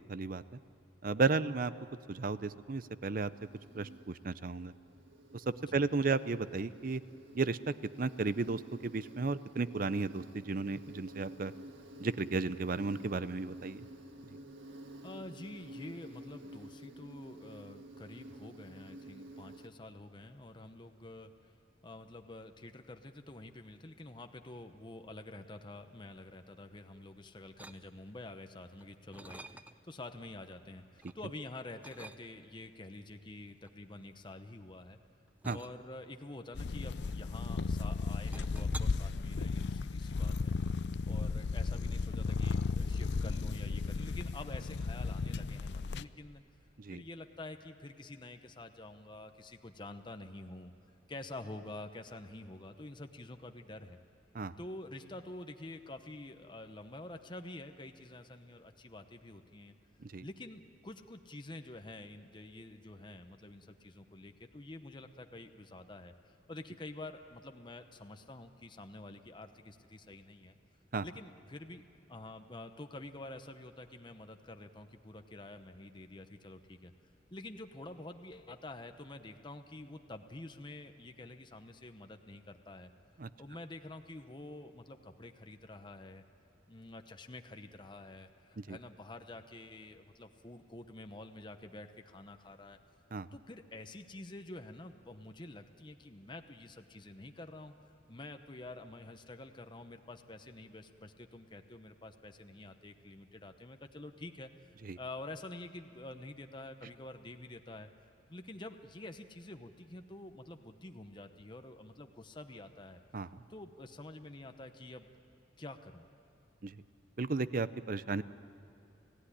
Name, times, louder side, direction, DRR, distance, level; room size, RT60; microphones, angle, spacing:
voice 1, 0.1-0.6 1.0-1.7 2.1-3.3 3.7-4.7 5.3-7.0 7.3-11.5 12.0-13.8 14.3-14.4 35.4-35.6 46.8-47.0 54.3-54.5 60.0-60.2 70.9-71.1 83.2-83.3 88.6-88.8 93.1-93.3 104.8-105.0 113.1-113.4 116.6-116.8 117.2-118.2, right 3 dB, 50° right, 15 dB, 0.6 m, -34 dB
Insect, 3.0-19.7, right 1 dB, 85° right, 1.6 m, -51 dB
voice 2, 15.0-21.5 21.8-35.0 35.5-40.5 41.0-46.4 46.9-50.7 51.1-54.0 54.6-59.8 60.2-70.5 71.0-71.8 72.1-76.9 77.3-82.9 83.4-86.2 86.7-92.8 93.3-113.0 113.5-115.1 115.6-116.0, left 2 dB, 25° left, 7 dB, 0.9 m, -48 dB
sound 1, 27.6-28.3 28.7-30.0 30.4-31.2 31.8-32.6 33.5-37.6 37.9-38.8, right 1 dB, 10° right, 0.5 m, -50 dB
sound 2, 36.5-46.0, left 4 dB, 65° left, 0.5 m, -35 dB
29.5 x 16.0 x 10.0 m, 2.9 s
head